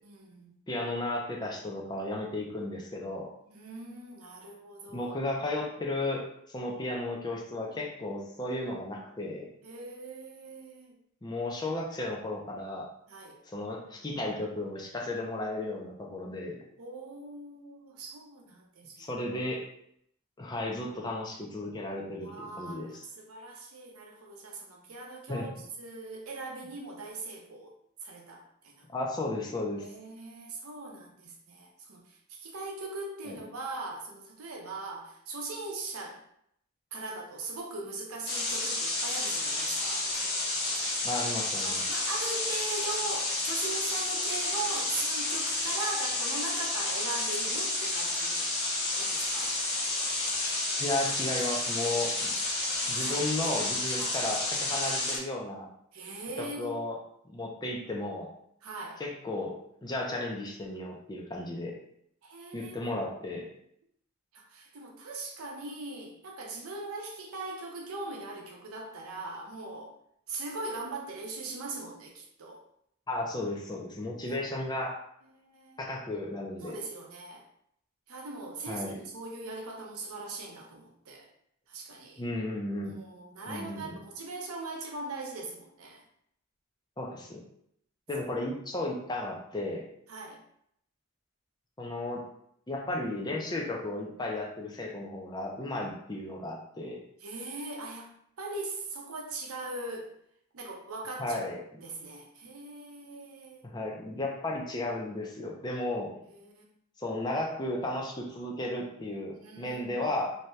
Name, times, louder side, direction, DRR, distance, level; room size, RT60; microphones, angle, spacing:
voice 1, 0.0-0.6 3.5-5.2 9.6-11.0 13.1-13.4 16.8-19.1 22.2-25.5 25.8-27.7 28.0-28.9 29.8-36.2 36.9-40.1 41.6-48.4 49.0-49.5 53.0-53.2 54.0-54.2 55.9-56.8 58.6-59.0 62.2-63.0 64.3-70.0 70.3-72.6 74.2-74.4 75.3-75.9 76.6-77.5 78.1-81.3 81.7-82.2 82.9-86.0 90.1-90.4 97.2-100.1 100.5-101.4 101.8-103.6 106.3-106.6 109.3-110.1, right 3 dB, 90° right, 1 dB, 0.6 m, -40 dB
voice 2, 0.7-3.3 4.9-9.5 11.2-12.9 13.5-16.6 19.0-19.6 20.4-22.9 25.3-25.5 28.9-29.9 33.3-33.4 41.0-41.8 50.8-52.3 52.9-55.7 56.4-57.0 57.2-58.3 59.0-61.8 62.5-63.4 73.1-75.0 75.8-76.8 78.7-79.0 82.2-83.0 83.5-84.0 87.0-87.4 88.1-89.8 91.8-92.2 92.7-97.0 101.2-101.6 103.6-106.2 107.0-110.3, left 2 dB, 20° left, -1 dB, 0.4 m, -34 dB
sound 1, 38.3-55.2, left 2 dB, 55° left, 0.9 m, -30 dB
2.7 x 2.3 x 3.1 m, 0.71 s
head